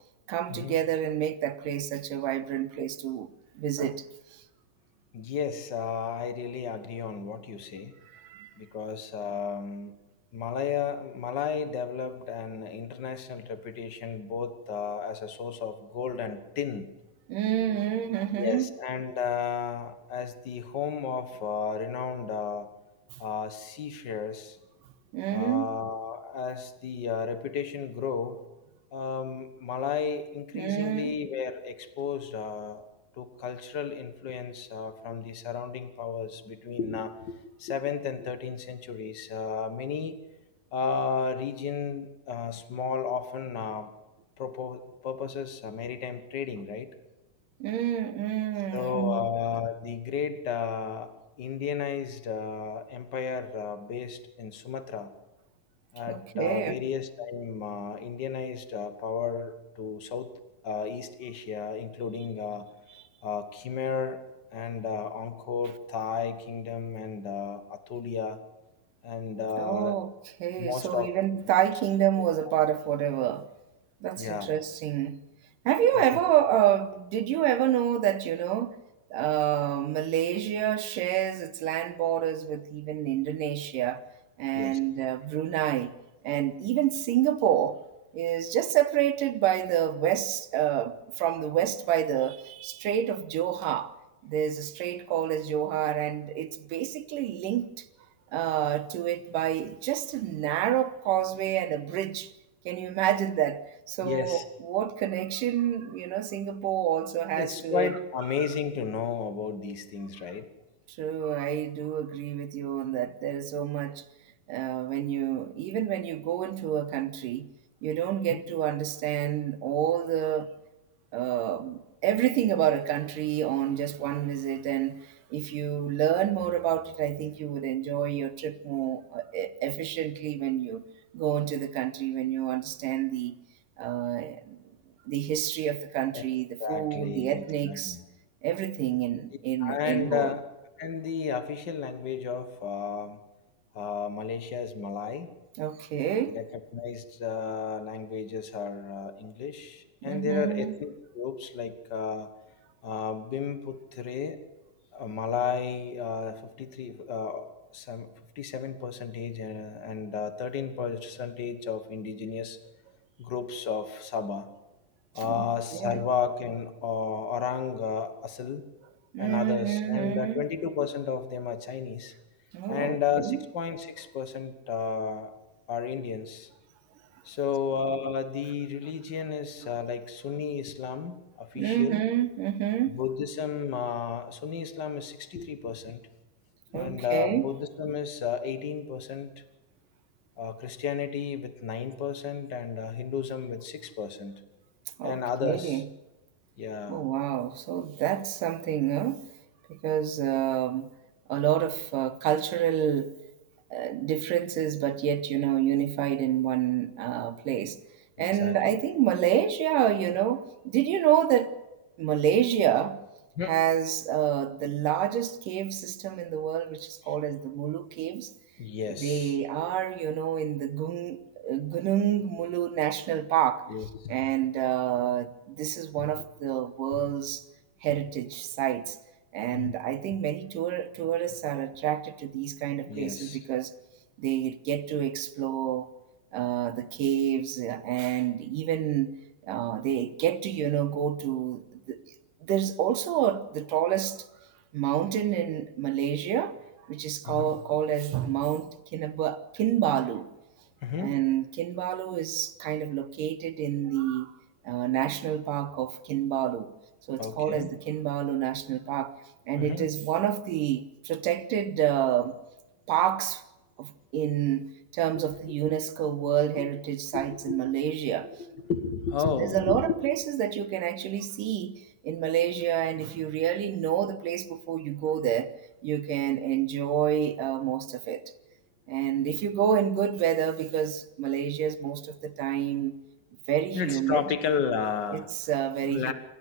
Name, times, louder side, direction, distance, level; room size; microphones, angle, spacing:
voice 1, 0.3-3.3 3.6-4.1 4.3-4.4 8.1-8.5 17.3-18.7 25.1-25.7 30.5-31.1 47.6-49.2 56.1-56.8 69.6-70.1 70.4-73.5 74.0-75.2 75.7-78.7 79.1-84.0 84.4-85.9 86.2-87.8 88.1-93.9 94.2-97.9 98.3-102.3 102.7-103.6 103.9-107.9 111.0-114.0 114.5-117.5 117.8-120.5 121.1-130.8 131.1-133.4 133.8-134.6 135.1-138.0 138.4-140.3 145.6-146.4 150.0-150.7 165.2-165.5 165.7-166.0 169.1-170.4 172.5-173.4 181.6-183.0 186.7-187.5 195.0-195.9 196.9-199.2 199.7-200.9 201.3-203.1 203.7-207.8 208.2-211.5 212.0-213.0 213.4-218.3 219.0-223.7 224.1-227.5 227.8-229.0 229.3-233.7 234.2-235.9 236.3-239.1 239.5-242.0 242.4-244.2 244.7-246.6 246.9-250.3 251.0-254.4 254.6-256.7 257.1-259.1 259.5-262.4 262.9-263.4 263.8-264.7 264.9-268.3 269.4-275.5 275.8-278.2 278.9-282.9 283.5-284.2 285.1-286.1, right 11 dB, 70° right, 2.4 m, -28 dB
voice 2, 5.1-7.9 8.6-9.9 10.3-16.9 18.4-22.7 23.2-24.6 25.3-28.4 28.9-32.8 33.2-40.2 40.7-43.9 44.4-46.9 48.7-51.1 51.4-55.1 55.9-60.3 60.6-62.7 63.2-64.2 64.5-68.4 69.0-69.9 70.6-71.1 72.1-72.2 74.2-74.5 75.9-76.2 84.5-84.8 104.0-104.4 107.4-110.5 118.3-118.4 136.1-136.2 136.6-138.0 139.6-140.4 140.8-143.2 143.7-145.3 146.3-146.4 146.7-152.3 152.8-154.4 154.9-158.1 158.3-162.6 163.2-164.5 165.1-168.7 169.2-172.1 172.7-175.3 175.7-176.5 177.2-182.0 182.9-186.0 186.7-189.3 190.4-194.4 195.0-195.8 196.6-197.0 208.2-208.8 213.4-213.5 218.6-219.3 223.7-224.1 229.5-229.7 232.9-233.4 247.2-247.5 250.8-251.2 257.2-257.7 259.6-259.9 265.1-265.2 266.6-266.7 267.1-267.8 268.7-269.9 283.7-285.3 285.8-286.1, left 7 dB, 75° left, 0.9 m, -33 dB
28.0 x 13.0 x 8.0 m
omnidirectional pair, 4.3 m